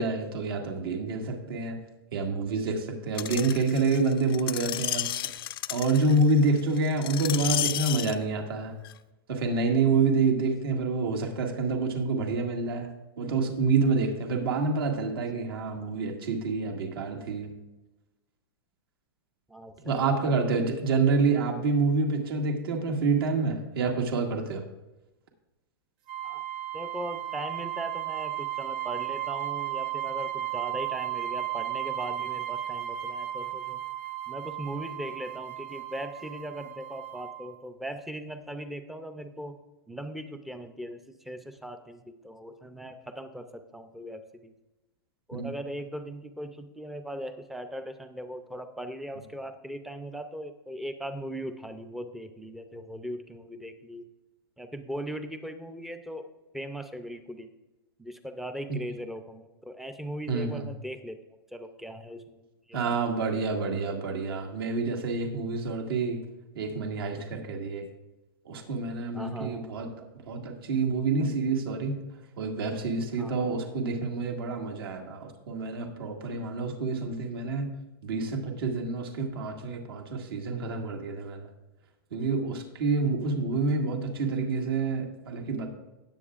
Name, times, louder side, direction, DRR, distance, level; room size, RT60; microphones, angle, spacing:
voice 1, 0.0-1.8 2.1-5.1 5.7-8.7 9.3-12.9 13.2-17.5 19.8-24.6 45.4-45.5 58.7-58.8 60.3-60.7 62.7-66.2 66.6-67.8 68.5-69.9 70.3-72.0 72.4-77.7 78.0-81.5 82.1-85.7, right 3 dB, 75° right, 2 dB, 2.0 m, -28 dB
Screech, 3.2-8.1 8.8-8.9, left 12 dB, 70° left, 0.4 m, -32 dB
voice 2, 19.5-20.2 26.2-26.4 26.7-33.8 34.3-39.6 39.9-44.5 45.3-54.0 54.6-56.3 56.5-57.5 58.0-61.2 61.5-62.8 69.1-69.8 73.2-73.6, equal, ahead, 8 dB, 0.4 m, -39 dB
sound 1, 26.1-37.5, right 13 dB, 35° right, 1.1 m, -34 dB
18.5 x 7.4 x 2.5 m, 1.1 s
supercardioid pair, 165°, 12 cm